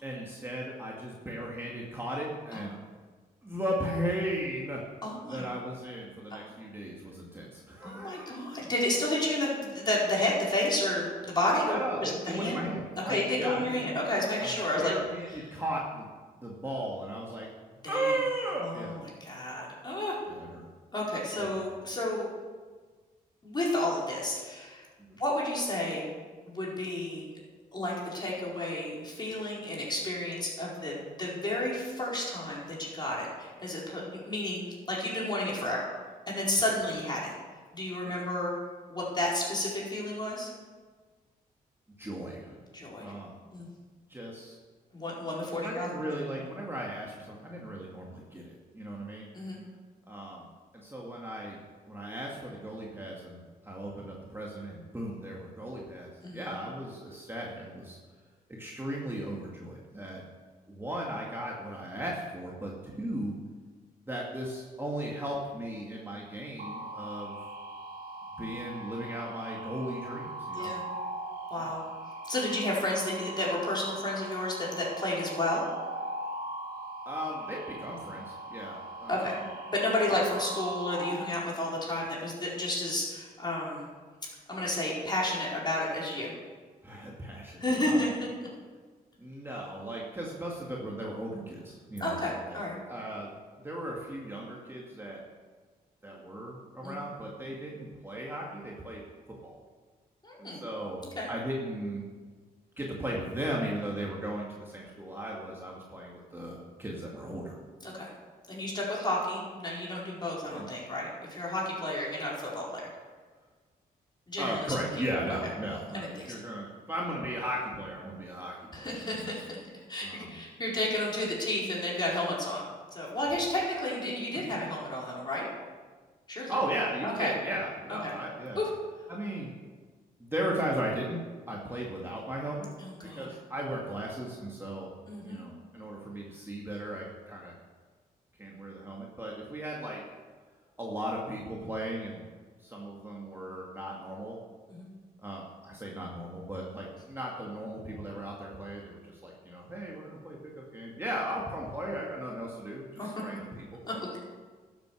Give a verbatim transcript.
Instead, I just barehanded caught it, and the pain Oh my that I was in for the next few days was intense. Oh my god. Did it still hit you in the the the head, the face, or the body, or was No, it the it went in my hand? hand. I Okay, it did go yeah, in your hand. Okay, I was making I sure. I was like barehanded caught the the ball, and I was like, Dang. "Ah!" Oh Yeah, my god. Ah. yeah, it hurt. Okay, so so with all of this, what would you say would be like the takeaway feeling and experience of the the very first time that you got it? As oppo meaning, like, you've been wanting it forever, and then suddenly you had it. Do you remember what that specific feeling was? Joy. Joy. Um, Mm. just One one before 'cause I you got didn't it? really like, whenever I asked for something, I didn't really normally get it, you know what I mean? Mhm. Um, and so when I when I asked for the goalie pads and I opened up the present and boom, there were goalie pads, Mhm. yeah, I was ecstatic. I was extremely overjoyed that, one, I got what I asked for, but two, that this only helped me in my game of being living out my goalie dreams, you know? Yeah. Wow. So did you have friends that y that were personal friends of yours that that played as well? Um, they've become friends, yeah, Okay. um But nobody, like, from school or that you hung out with all the time that was that just as, um, I'm gonna say passionate about it as you? Passionate, um no, like, 'cause most of them were they were older kids, you know, Okay, so, like, alright. uh, there were a few younger kids that that were Mhm. around, but they didn't play hockey, they played football. And Mm, so, okay. I didn't get to play with them even though they were going to the same school I was, I was playing with the kids that were older. Okay. And you stuck with hockey. Now you don't do both, I don't think, right? If you're a hockey player, you're not a football player. Uh, Generally correct, speaking. yeah, no, Okay. no, I no. didn't If think you're so. gonna if I'm gonna be a hockey player, I'm gonna be a hockey player. Um You're taking taking 'em to the teeth, and they've got helmets on. So well, I guess technically you did you did have a helmet on though, right? Surely. Oh, yeah, you Okay. can't yeah, no, Okay. I yeah. Oof. I mean, there were times where I didn't. I played without my helmet Oh god. because I wear glasses, and so, you Mhm. know, in order for me to see better, I kinda can't wear the helmet, but if we had, like, a lot of people playing and some of them were not normal, Mhm. um, I say not normal, but, like, not the normal people that were out there playing, they were just like, you know, "Hey, we're gonna play a pickup game." "Yeah, I'll come play, I got nothing else to do." Just random people. Okay.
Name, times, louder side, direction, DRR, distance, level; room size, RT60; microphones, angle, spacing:
voice 1, 0.0-2.7 3.4-4.8 5.2-8.4 11.7-13.8 14.4-16.1 16.4-17.5 17.9-19.0 20.3-20.7 21.4-21.7 25.1-25.2 38.0-38.2 42.0-42.6 43.0-43.4 44.1-44.6 45.5-49.3 50.1-50.5 50.7-51.6 51.9-58.0 58.6-60.2 60.7-63.3 64.1-67.3 68.4-70.7 71.6-71.7 77.1-79.4 80.1-80.2 86.8-88.1 89.2-92.6 92.9-93.4 93.6-95.2 96.0-99.6 100.4-102.0 102.8-107.6 110.5-110.7 114.4-119.3 120.0-120.4 123.3-123.9 126.5-128.6 129.1-129.5 130.2-131.2 131.5-132.7 133.0-134.9 135.2-137.6 138.4-140.0 140.8-142.3 142.6-144.4 145.2-153.8, right 1 dB, 15° right, -3 dB, 2.1 m, -36 dB
voice 2, 5.0-5.4 7.8-12.6 13.1-14.9 17.8-18.1 18.6-18.9 19.2-20.1 20.9-22.3 23.4-24.9 25.2-26.1 26.5-27.4 27.7-35.8 36.3-37.3 37.7-38.5 38.9-40.5 42.7-43.1 43.5-43.7 44.9-46.5 49.3-49.6 56.2-56.5 70.5-70.8 71.5-71.8 72.2-75.6 79.1-79.4 79.7-83.9 84.5-86.3 87.6-88.1 92.0-92.7 96.8-97.0 100.2-100.6 101.2-101.3 107.8-108.1 108.5-112.8 114.3-114.7 115.9-116.4 118.7-119.5 119.9-122.6 122.9-125.5 126.3-126.6 127.0-127.3 128.0-128.1 128.6-128.7 132.8-133.3 135.1-135.4 144.7-144.9 153.0-153.1 153.9-154.2, left 1 dB, 25° left, -4 dB, 4.6 m, -32 dB
sound 1, 66.6-81.1, right 2 dB, 65° right, 2.3 m, -40 dB
12.0 x 8.0 x 6.5 m, 1.4 s
cardioid pair, 80°, 16 cm